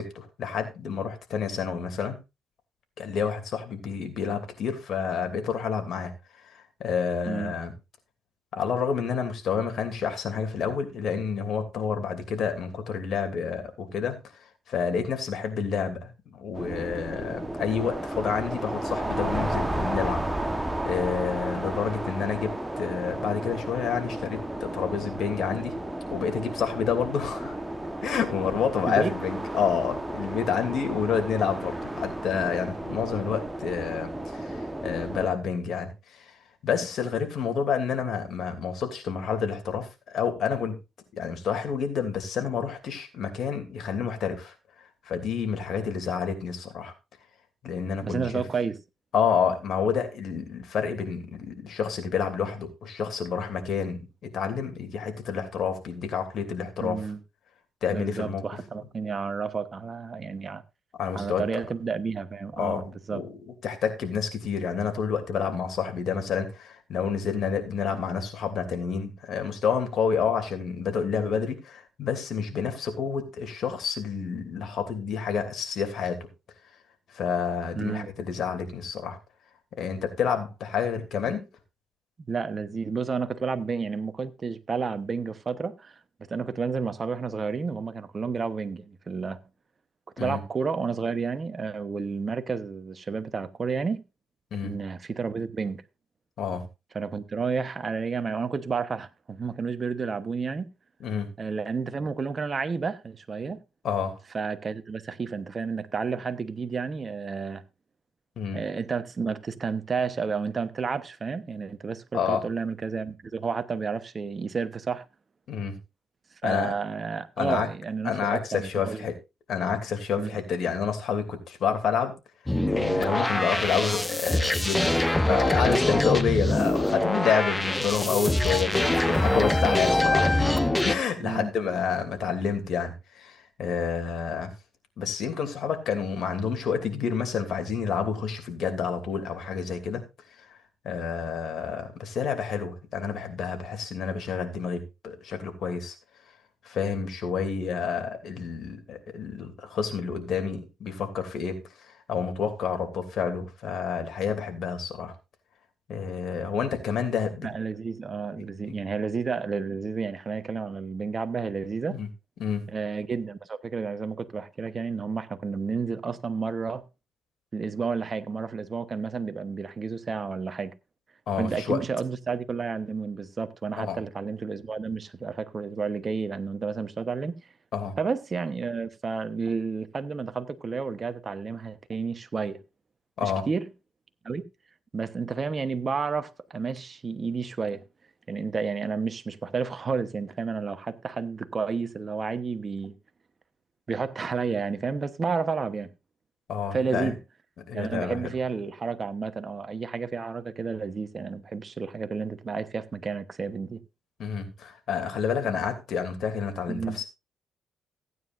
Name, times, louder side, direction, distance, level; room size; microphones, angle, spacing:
voice 1, 0.0-2.2 3.0-7.7 8.5-25.7 26.1-27.6 28.0-36.4 36.6-40.8 41.1-44.5 45.0-46.9 47.6-48.4 49.1-57.0 57.8-58.4 61.0-61.4 62.6-63.3 63.6-76.2 77.1-79.2 79.8-81.4 90.2-90.4 94.5-94.7 96.4-96.7 101.0-101.3 103.8-104.2 108.4-108.6 112.1-112.4 115.5-115.8 116.4-116.8 117.4-117.7 118.0-119.2 119.5-122.2 122.7-124.9 125.3-130.5 130.8-134.5 135.0-140.0 140.4-140.5 140.8-145.9 146.6-155.1 155.9-157.5 161.9-162.1 162.4-162.7 171.3-171.8 173.8-174.0 177.7-177.9 183.2-183.5 196.5-197.1 197.7-198.3 204.2-207.0, left 6 dB, 65° left, 2.7 m, -29 dB
sound 1, 16.5-35.3, right 1 dB, 10° right, 1.2 m, -33 dB
voice 2, 48.0-48.8 56.8-57.2 57.9-60.6 61.1-63.2 77.8-78.1 81.3-81.4 82.3-85.9 86.3-89.4 90.2-94.0 94.6-95.8 96.9-100.7 101.4-103.6 104.3-107.6 108.5-115.0 116.4-119.1 120.2-120.4 126.4-126.5 131.2-131.5 157.4-162.0 162.7-166.8 167.5-170.7 171.4-177.4 178.0-182.6 183.2-183.7 184.2-184.4 184.9-187.8 188.3-192.9 193.9-195.9 196.7-197.2 197.7-203.8 206.7-207.0, right 5 dB, 35° right, 1.0 m, -31 dB
sound 2, 122.5-130.9, left 1 dB, 10° left, 0.9 m, -24 dB
15.5 x 9.4 x 2.6 m
cardioid pair, 90°, 0 cm